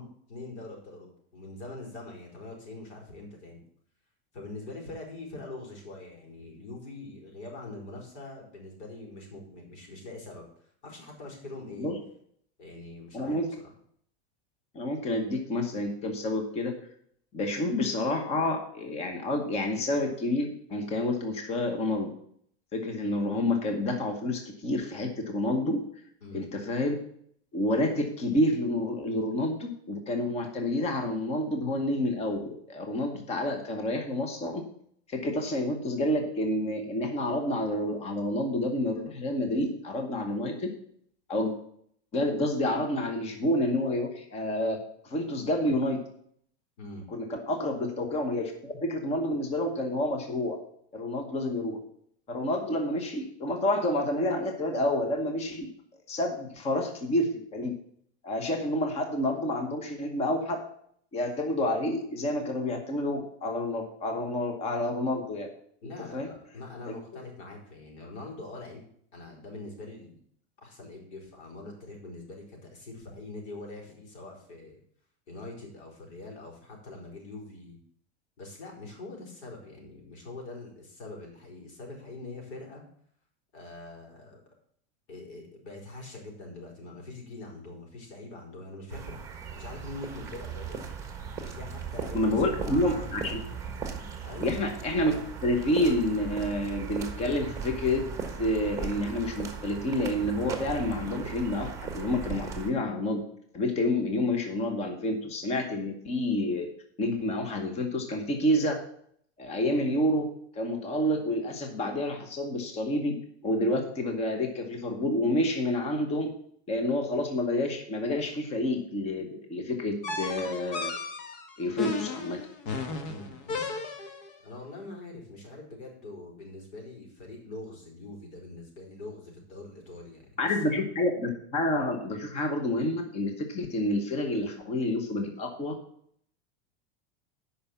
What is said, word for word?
اتنين دوري ابطال اوروبا ومن زمن الزمن يعني تمانية وتسعين مش عارف امتى تاني. فبالنسبه لي الفرقه دي فرقه لغز شويه يعني. اليوفي غياب عن المنافسه بالنسبه لي مش م... مش مش لاقي سبب، معرفش حتى مشاكلهم ايه يعني، مش انا عارف ممكن بصراحه. انا ممكن اديك مثلا كام سبب كده. بشوف بصراحه يعني أج- يعني السبب الكبير يعني كان قلت من شويه رونالدو. فكره ان هم كانوا دفعوا فلوس كتير في حته رونالدو، امم انت فاهم، وراتب كبير لرو- لرونالدو، وكانوا معتمدين على رونالدو اللي هو النجم الاول. رونالدو تعالى كان رايح له اصلا. فكره اصلا يوفنتوس قال لك ان ان احنا عرضنا على على رونالدو قبل ما يروح ريال مدريد، عرضنا على اليونايتد، او قال- قصدي عرضنا على لشبونه ان هو يروح آه، يوفنتوس قبل يونايتد. امم كنا كان اقرب للتوقيع وما جاش. فكره رونالدو بالنسبه لهم كان هو مشروع، رونالدو لازم يروح. فرونالدو لما مشي هم طبعا كانوا معتمدين عليه اعتماد اول. لما مشي ساب فراغ كبير في الفريق. انا شايف ان هم لحد النهارده ما عندهمش نجم اوحد يعتمدوا عليه زي ما كانوا بيعتمدوا على رونالدو على رونالدو على رونالدو يعني. انت لا فاهم؟ لا لا انا مختلف معاك في يعني رونالدو اه لعيب. انا ده بالنسبه لي احسن لعيب جه في- على مر التاريخ بالنسبه لي كتاثير في اي نادي هو لعب فيه، سواء في يونايتد او في الريال او في حتى لما جه اليوفي. بس لا مش هو ده السبب يعني، مش هو ده السبب الحقيقي. السبب الحقيقي ان هي فرقه آه إيه إيه بقت هشه جدا دلوقتي. ما ما فيش جيل عندهم، ما فيش لعيبه عندهم. انا مش فاكر، مش عارف مين نجم الفرقه دلوقتي اصلا. هتلاقي حتى ما بقول لك هم عشان ايوه. احنا احنا مختلفين. آه، بنتكلم في فكره آه، ان احنا مش مختلفين لان هو فعلا ما عندهمش نجم اوحد، ان هم كانوا معتمدين على رونالدو. طب انت يوم من يوم ما مشي رونالدو على يوفنتوس سمعت ان في نجم اوحد يوفنتوس؟ كان في كيزا ايام اليورو كان متالق، وللاسف بعدها راح اتصاب بالصليبي، ودلوقتي بقى دكه في ليفربول ومشي من عندهم لان هو خلاص ما بقاش ما بقاش في فريق ل- لفكره آه، يوفنتوس عامه. مم. انا والله ما عارف، مش عارف بجد. بالنسبه لي فريق لغز اليوفي ده، بالنسبه لي لغز في الدوري الايطالي يعني. عارف، بس بشوف حاجه بشوف حاجه بشوف حاجه برضو مهمه، ان فكره ان الفرق اللي حوالين اليوفي بقت اقوى.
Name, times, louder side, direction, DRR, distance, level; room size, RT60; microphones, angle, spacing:
voice 1, 0.0-3.6 4.3-11.9 12.6-13.4 26.2-26.4 46.8-47.1 65.8-68.8 69.1-70.2 70.6-74.8 75.3-77.8 78.4-82.8 83.5-84.4 85.1-90.9 91.4-93.1 94.2-94.6 123.0-123.7 124.4-130.8, left 2 dB, 90° left, -1 dB, 4.4 m, -43 dB
voice 2, 13.1-13.5 14.7-16.7 17.3-22.1 22.7-25.8 26.3-27.0 27.5-34.6 35.1-40.7 41.3-41.5 42.1-44.8 45.0-46.0 47.1-50.6 50.9-51.8 52.3-55.7 56.1-57.8 58.2-60.6 61.1-65.5 66.1-66.3 92.1-93.4 94.4-95.1 95.4-98.0 98.4-103.2 103.5-106.7 107.0-108.8 109.4-113.2 113.4-116.3 116.7-120.9 121.6-122.4 130.4-135.7, left 1 dB, 20° left, 4 dB, 1.1 m, -29 dB
sound 1, 88.9-102.7, right 6 dB, 10° right, 1.3 m, -38 dB
sound 2, 120.0-124.3, left 4 dB, 55° left, 1.5 m, -35 dB
9.4 x 5.6 x 7.2 m, 0.65 s
supercardioid pair, 165°, 33 cm